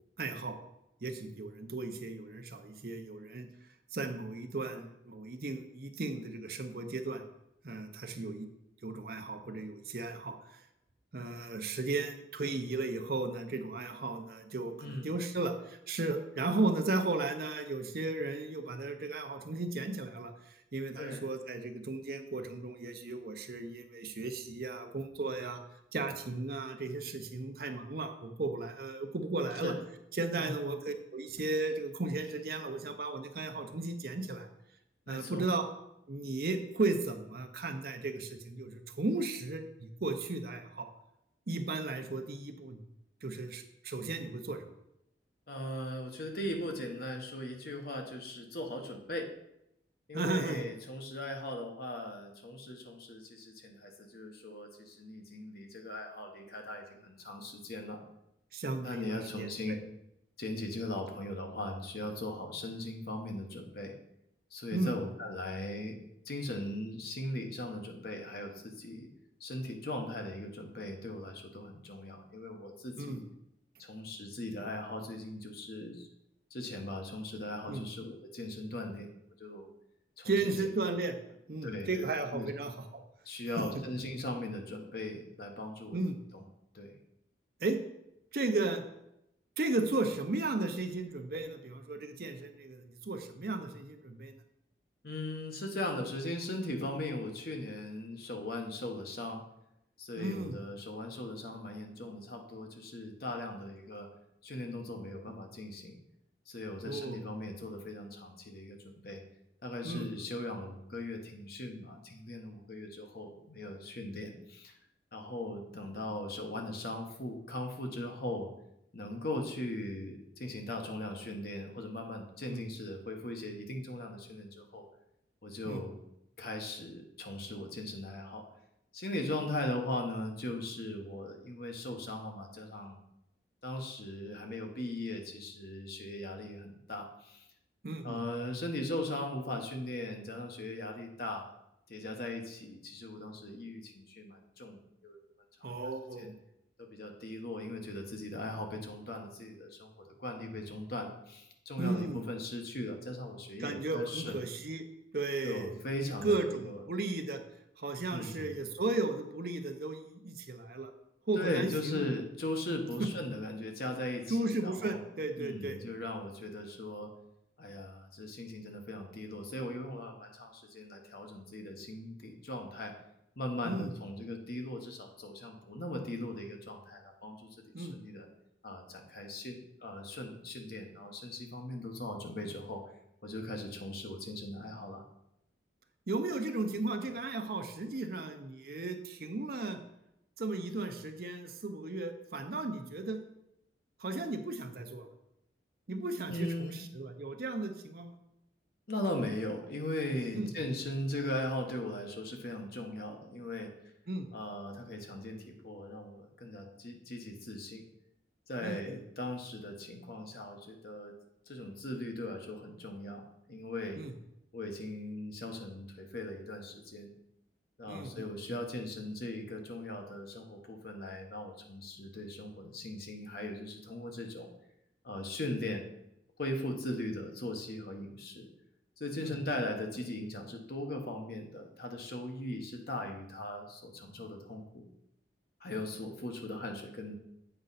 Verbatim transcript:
爱好，也许有人多一些，有人少一些，有人在某一段某一定一定的这个生活阶段，呃，他是有一有种爱好或者有一些爱好，呃，时间推移了以后呢，这种爱好呢就可能丢失了，是，然后呢，再后来呢，有些人又把他这个爱好重新捡起来了，因为他对。说在这个中间过程中，也许我是因为学习呀、工作呀、家庭啊这些事情太忙了，我过不来，呃，顾不过来了。是。现在呢，我可以有一些这个空闲时间了，我想把我那个爱好重新捡起来。呃，不知没错。道你会怎么看待这个事情？就是重拾你过去的爱好，一般来说，第一步就是首首先你会做什么？呃，我觉得第一步简单来说一句话就是做好准备。因为重拾爱好的话，重拾重拾，其实潜台词就是说，其实你已经离这个爱好离开它已经很长时间了。相那你要重当于一年，对。新捡起这个老朋友的话，你需要做好身心方面的准备。所以在我看嗯。来，精神心理上的准备，还有自己身体状态的一个准备，对我来说都很重要。因为我自己嗯。重拾自己的爱好，最近就是之前吧，重拾的爱好就是嗯。我的健身锻炼，我就重新健健身锻炼，嗯，这对对，个爱好非常好。需要身心上面的准备来帮助我运嗯。动，对。诶，这个这个做什么样的身心准备呢？比方说这个健身这个，你做什么样的身心准备呢？嗯，是这样的，首先身体方面，我去年手腕受了伤，所以我的嗯。手腕受的伤蛮严重的，差不多就是大量的一个训练动作没有办法进行，所以我在身体方哦。面也做了非常长期的一个准备，大概是嗯。休养了五个月停训吧，停练了五个月之后没有训练。然后等到手腕的伤复康复之后，能够去进行大重量训练，或者慢慢渐进式嗯。地恢复一些一定重量的训练之后，我嗯。就开始重拾我健身的爱好。心理状态的话呢，就是我因为受伤了嘛，加上当时还没有毕业，其实学业压力也很大。嗯嗯。呃，身体受伤无法训练，加上学业压力大，叠加在一起，其实我当时抑郁情绪蛮重的，有蛮长一段时间哦。都比较低落，因为觉得自己的爱好被中断了，自己的生活的惯例被中断了，重要的一部分嗯。失去了，加上我学业也感觉不太很可顺，惜，对，就非常的各种不一个利的，好像是嗯。所有的不利的都一一起来了，祸不对，就单行。是诸事不顺的感觉加在一诸起，事不顺，然后对对嗯，就对。让我觉得说，哎呀，这心情真的非常低落，所以我用了蛮长时间来调整自己的心理状态，慢慢地从这嗯。个低落至少走向不那么低落的一个状态，来帮助自己顺利嗯。地，啊，展开训呃，顺训练，然后身心方面都做好准备之后，我就开始重拾我健身的爱好了。有没有这种情况，这个爱好实际上你停了这么一段时间，四五个月，反倒你觉得好像你不想再做了，你不想去重拾嗯。了，有这样的情况吗？那倒没有，因为健嗯。身这个爱好对我来说是非常重要的，因为，嗯。呃，它可以强健体魄，让我更加积积极自信。在嗯。当时的情况下，我觉得这种自律对我来说很重要，因为嗯。我已经消沉颓废了一段时间，那所以我嗯嗯。需要健身这一个重要的生活部分来让我重拾对生活的信心，还有就是通过这种，呃，训练恢复自律的作息和饮食。所以健身带来的积极影响是多个方面的，它的收益是大于它所承受的痛苦，还有所付出的汗水跟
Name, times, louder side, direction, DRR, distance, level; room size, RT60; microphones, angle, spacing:
voice 1, 0.2-0.6 1.0-3.5 3.9-7.2 7.6-8.5 8.8-10.4 11.1-25.6 25.9-29.7 30.1-34.5 35.1-35.6 36.1-40.9 41.5-42.8 43.2-44.6 50.1-50.7 58.5-59.8 64.7-65.0 73.0-73.2 77.7-77.8 80.2-81.2 81.5-83.0 85.9-86.2 87.6-87.8 88.3-88.8 89.6-94.4 100.2-100.6 106.8-107.2 109.8-110.1 122.5-122.6 125.7-125.8 137.8-138.2 145.6-146.4 151.8-152.2 153.6-154.8 155.1-155.7 156.2-157.4 157.8-160.9 161.3-162.0 163.0-163.1 164.3-165.8 173.6-173.9 177.7-178.0 186.1-189.8 190.4-193.2 194.0-195.1 195.9-198.1 200.3-200.5 204.1-204.3 208.6-209.0 214.0-214.1 217.9-218.2 229.2-229.4, right 2 dB, 55° right, 7 dB, 0.7 m, -35 dB
voice 2, 14.8-15.1 21.0-21.3 29.6-29.8 30.4-30.6 35.1-35.5 45.5-49.3 50.1-58.0 58.8-59.7 60.4-63.9 64.5-66.0 66.2-69.1 69.4-73.3 73.8-76.1 76.5-79.1 79.4-79.7 80.2-80.5 81.6-82.1 82.3-82.5 83.2-86.0 86.3-86.5 86.7-86.9 95.0-99.4 100.0-104.1 104.4-106.0 106.5-109.2 109.6-114.7 115.1-118.5 118.9-124.8 125.4-125.9 126.4-128.5 128.9-133.0 133.6-137.5 138.0-141.5 141.9-145.2 145.6-145.8 146.2-146.3 146.8-154.4 155.4-156.8 158.1-158.5 161.3-165.0 165.4-167.1 167.6-172.9 173.4-178.3 178.6-182.8 183.2-185.0 196.3-196.9 198.9-203.7 204.3-207.9 208.5-211.1 211.5-214.0 214.5-217.1 217.8-224.5 225.0-225.9 226.4-228.5 229.0-234.9 235.6-237.2, left 1 dB, 55° left, 3 dB, 1.0 m, -39 dB
7.9 x 5.2 x 4.0 m, 0.81 s
head